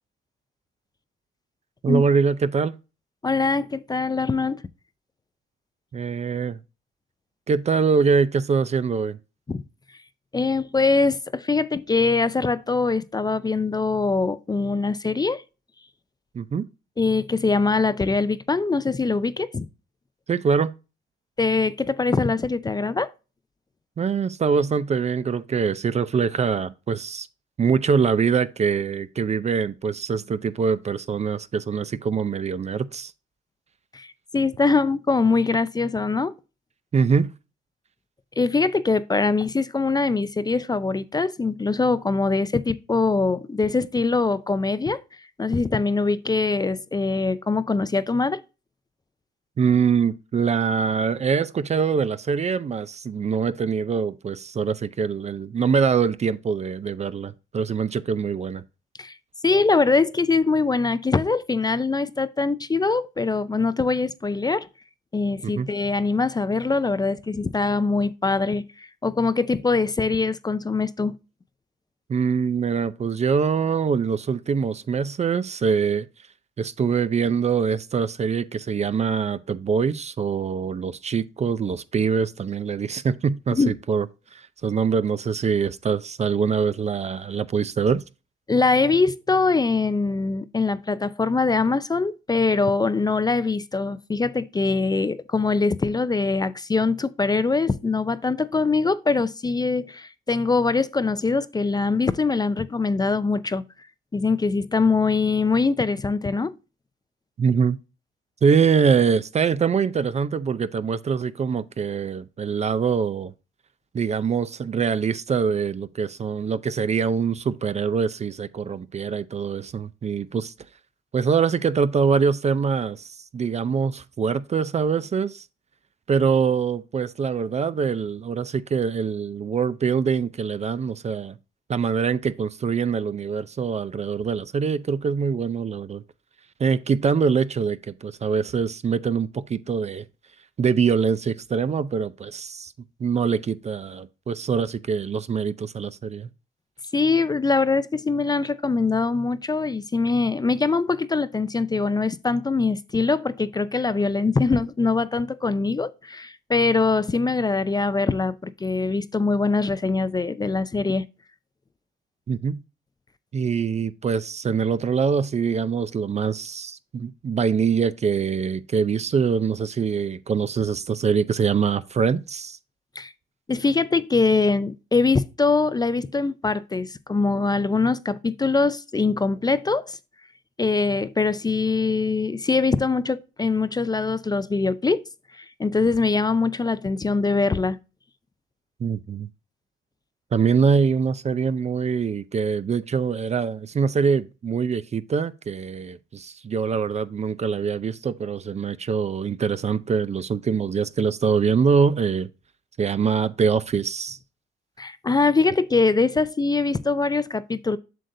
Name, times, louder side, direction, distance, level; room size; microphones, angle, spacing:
voice 1, 1.8-2.7 5.9-6.6 7.5-9.2 16.3-16.7 20.3-20.7 24.0-27.3 27.6-33.1 36.9-37.3 49.6-58.6 65.4-65.7 72.1-76.1 76.6-84.1 84.3-88.0 107.4-107.8 108.4-113.3 113.9-120.5 121.1-125.5 126.1-131.4 131.7-136.0 136.6-140.1 140.6-142.7 143.0-146.3 162.3-162.6 163.3-172.6 188.8-189.3 190.3-202.3 202.8-204.2, right 6 dB, 35° right, 0.4 m, -24 dB
voice 2, 3.2-4.6 9.5-9.6 10.3-15.4 17.0-19.7 21.4-23.1 33.9-36.3 38.4-45.0 45.4-48.4 59.0-59.2 59.4-64.7 65.1-71.2 83.5-83.7 88.5-103.6 104.1-106.5 146.9-161.0 173.0-173.1 173.5-180.0 180.6-185.0 185.3-187.8 204.8-207.8, left 4 dB, 20° left, 0.4 m, -23 dB
7.6 x 6.5 x 2.6 m
cardioid pair, 90°, 20 cm